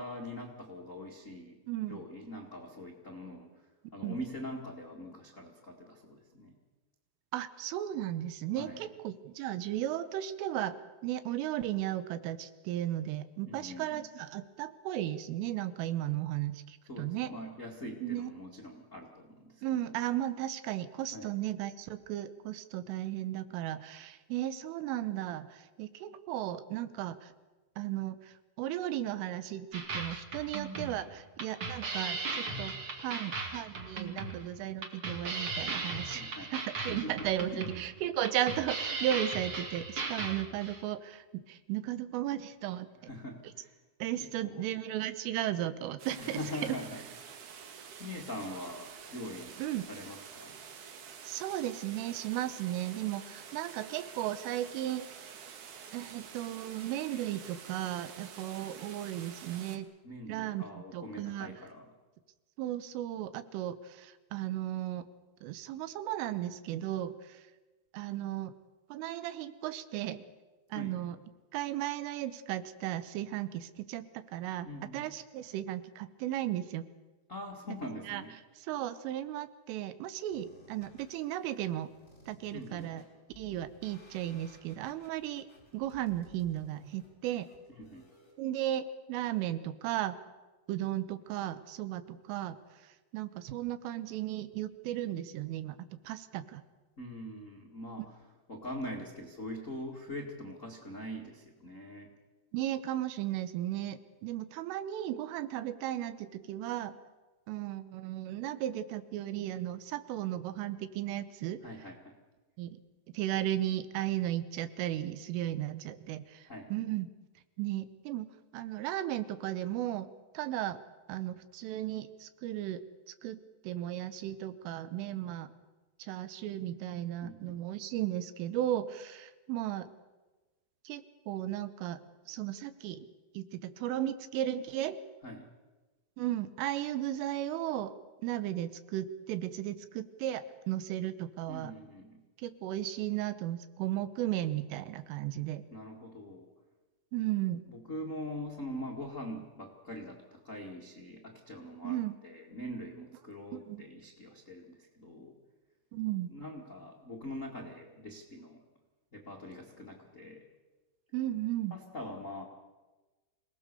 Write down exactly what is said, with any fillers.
になった方が美味しい料理なんかはそういったものをあのお店なんかでは昔から使ってたそうですね。あ、そうなんですね。はい。結構、じゃあ需要としてはね、お料理に合う形っていうので、う昔からん。じゃああったっぽいですね。なんか今のお話聞くそうとですね。まね。あ安いっていうのもね。もちろんあると思うんですうけど。ん、あ、まあ確かにコスはい。トね、外食コスト大変だから。えー、そうなんだ。え、結構なんか、あの、お料理の話って言っても人によっては、いや、なんかちょっとパン、パンになんか具材乗っけて終わりみたいな話はい。になったりもするけど、結構ちゃんと料理されてて、しかもぬか床、ぬか床までと思って、レストレベルが違うぞと思ったんですけど。みえさんは料理うん。されますか？そうですね、しますね。でも、なんか結構最近、えっと、麺類とか、やっぱ多いですね。麺類、ラーメンああ、おとか、米高いから。そうそう、あと、あの、そもそもなんですけど、あの、この間引っ越して、あはい。の、一回前の家使ってた炊飯器捨てちゃったから、うんうん。新しい炊飯器買ってないんですよ。ああ、そだかうなんですら、ね。そう、それもあって、もし、あの、別に鍋でも炊けうんうん。るからいいはいいっちゃいいんですけど、あんまりご飯の頻度が減って、うんうん。で、ラーメンとか、うどんとか、そばとか、なんかそんな感じに言ってるんですよね、今。あとパスタか。うーん、まあ、わかんないですけど、そういう人増えててもおかしくないですよね。ねえ、かもしれないですね。でもたまにご飯食べたいなっていう時は、うん、鍋で炊くより、あの、砂糖のご飯的なやつはいはいはい。に手軽にああいうのいっちゃったりするようになっちゃって。はい。うん。ね。でも、あの、ラーメンとかでも、ただ、あの、普通に作る、作ってもやしとか、メンマ、チャーシューみたいなのうんうん。も美味しいんですけど、まあ、結構なんか、そのさっき言ってたとろみつける系はい。うん。ああいう具材を鍋で作って、別で作って乗せるとかうんうんうはん。結構美味しいなと思うんです。五目麺みたいな感じで。なるほど。うん。僕もそのまあご飯ばっかりだと高いし飽きちゃうのもあるうん。ので麺類も作ろうって意識はしてるんですけど、うん。なんか僕の中でレシピのレパートリーが少なくて、うん。うん。パスタはまあ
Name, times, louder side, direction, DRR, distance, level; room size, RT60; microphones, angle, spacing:
voice 1, 0.0-1.6 1.9-6.5 8.5-8.9 13.5-14.0 16.9-19.9 21.1-21.3 36.1-37.6 43.0-43.8 44.2-44.7 46.2-47.0 47.3-47.5 48.0-49.6 49.9-50.6 60.0-61.9 70.7-70.9 74.6-75.1 77.3-78.3 82.5-82.9 87.7-88.0 97.0-102.1 111.6-112.1 116.4-116.7 127.2-127.6 135.2-135.4 141.5-142.2 145.7-146.5 147.7-155.3 156.3-158.6 159.1-160.4 161.7-162.4, left 1 dB, 70° left, 2 dB, 0.7 m, -43 dB
voice 2, 1.7-2.0 4.0-4.2 7.3-10.8 11.0-17.3 18.0-18.3 19.6-27.3 27.8-32.7 33.0-42.9 44.0-46.4 49.6-49.8 51.2-55.1 55.9-59.9 60.3-61.6 62.6-65.0 65.4-67.4 67.9-68.5 68.9-70.2 70.7-71.2 71.5-74.7 74.9-76.9 78.1-78.2 78.7-81.9 82.3-83.0 83.4-85.5 85.7-87.5 88.4-90.2 90.7-92.6 93.1-95.8 96.1-96.6 102.5-106.9 107.5-111.6 112.6-112.8 113.2-117.1 117.6-120.1 120.4-120.8 121.1-122.8 123.2-125.5 126.0-129.9 130.9-132.0 132.3-133.1 133.4-135.0 136.2-137.9 138.2-141.7 142.4-145.6 147.1-147.6 151.8-152.2 153.5-153.8 155.9-156.3 161.1-161.8, right 13 dB, 90° right, 13 dB, 3.6 m, -35 dB
sound 1, 29.7-40.8, right 4 dB, 45° right, 1.8 m, -37 dB
sound 2, 46.0-59.8, right 7 dB, 60° right, 2.2 m, -49 dB
sound 3, 80.3-88.3, left 2 dB, 15° left, 6.2 m, -59 dB
26.5 x 19.0 x 6.9 m, 1.2 s
omnidirectional pair, 5.6 m